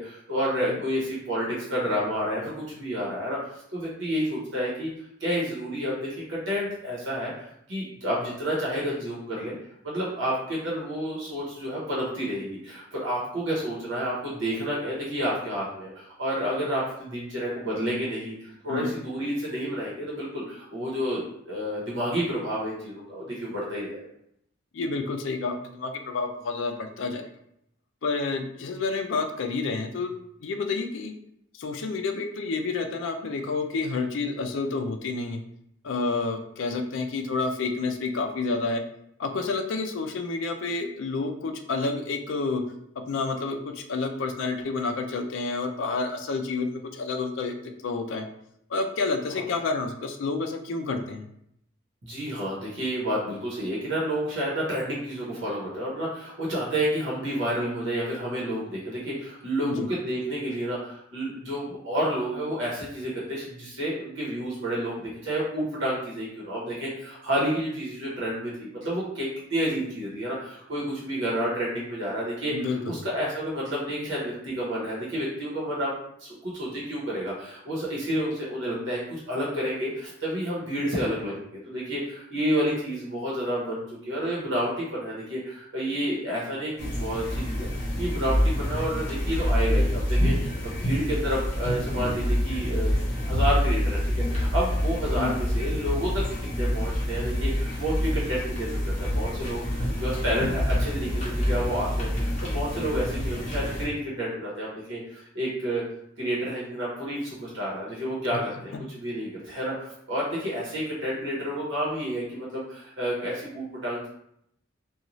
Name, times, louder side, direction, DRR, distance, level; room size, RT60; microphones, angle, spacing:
voice 1, 0.0-4.9 5.2-9.5 9.8-24.0 49.4-49.5 52.0-75.9 76.2-92.9 93.2-96.2 96.6-99.6 100.0-105.8 106.2-114.1, equal, 70° right, -6 dB, 1.0 m, -30 dB
voice 2, 24.7-27.3 28.0-30.1 30.4-31.1 31.6-35.4 35.8-38.8 39.2-42.6 43.1-47.5 47.8-48.3 48.7-51.2 59.6-59.9 72.5-72.9 95.2-95.3 108.3-108.4 108.7-108.8, left 3 dB, 75° left, 5 dB, 0.4 m, -29 dB
sound 1, 86.8-103.9, equal, 35° left, 0.9 m, -27 dB
2.6 x 2.3 x 3.0 m, 0.73 s
head